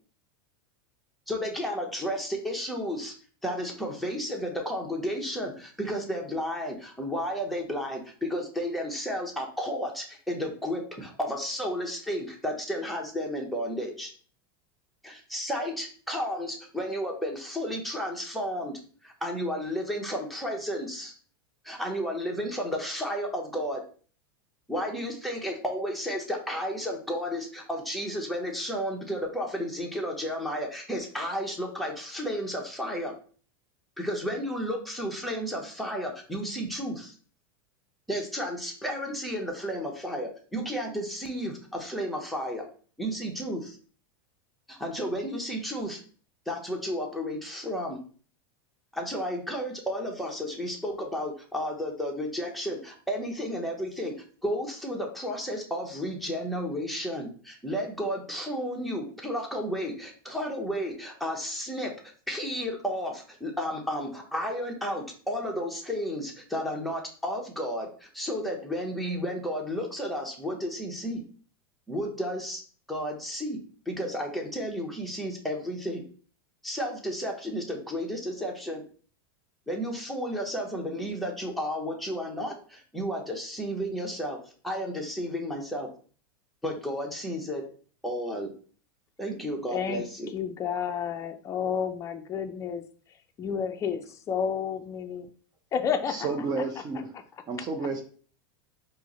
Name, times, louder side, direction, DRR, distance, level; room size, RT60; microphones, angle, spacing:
voice 1, 1.3-3.1 3.4-14.1 15.0-21.1 21.6-23.8 24.7-33.1 34.0-37.1 38.1-42.7 43.0-43.8 44.7-46.0 46.5-48.0 48.9-54.1 54.4-61.9 62.3-71.2 71.9-72.6 72.9-73.6 73.9-76.0 76.6-78.8 79.7-84.4 84.6-85.9 86.6-87.6 88.0-88.5 89.2-90.3, equal, ahead, 0 dB, 0.8 m, -32 dB
voice 2, 89.7-90.0 90.3-92.8 93.4-95.2 95.7-96.3, left 7 dB, 25° left, 6 dB, 0.4 m, -30 dB
voice 3, 96.1-97.1 97.5-98.0, right 4 dB, 30° right, 4 dB, 0.5 m, -31 dB
4.6 x 2.1 x 2.9 m, 0.42 s
supercardioid pair, 120°, 13 cm